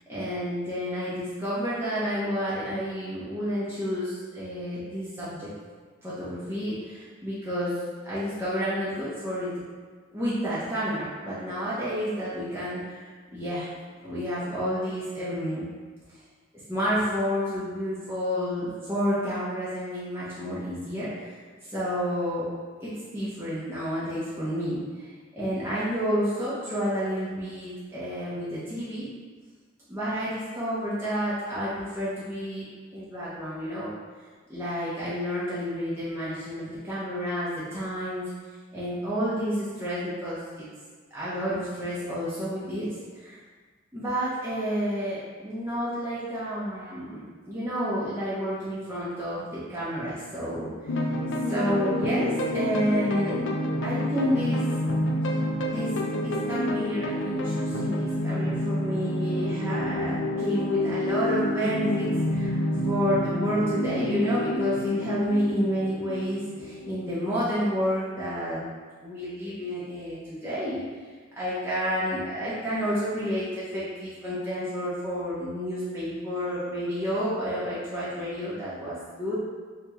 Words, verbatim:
And then I discovered that I wa- I wouldn't choose uh, this subject, photography, because I discovered I'm not good for it with that camera. But nowadays that we can, yeah, we have all these um, smartphones with beautiful four cameras. I mean, much more easier. So it's different nowadays for me. And I also tried a little bit uh, with the T V, but I discovered that I prefer to be in the background, you know. Like I learned a little bit the managing of the cameras, the times, and all this stress, because it's a lot of stress also with this. But uh, not like um you know, like working in front of the camera. So so yes, and I think this this this career, I mean, choosing this career for me ha, came with a lot of benefits for the world today, you know, because it helped me in many ways in the modern world that we live in uh, today. I can I can also create effective content for, for newspaper, radio. I, I tried radio, that was good.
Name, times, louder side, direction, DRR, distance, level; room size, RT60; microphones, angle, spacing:
voice 1, 0.1-5.5 6.0-9.6 10.1-13.7 14.0-15.6 16.7-22.5 22.8-25.1 25.3-29.1 29.9-32.7 32.9-33.9 34.5-38.3 38.7-40.7 41.1-43.4 43.9-50.7 51.5-53.4 53.8-54.6 55.2-55.4 55.7-62.6 62.8-68.6 69.0-70.8 71.4-79.5, equal, 10° right, -11 dB, 0.7 m, -30 dB
sound 1, 50.9-67.8, left 1 dB, 70° left, 0.5 m, -28 dB
3.0 x 2.9 x 3.4 m, 1.5 s
head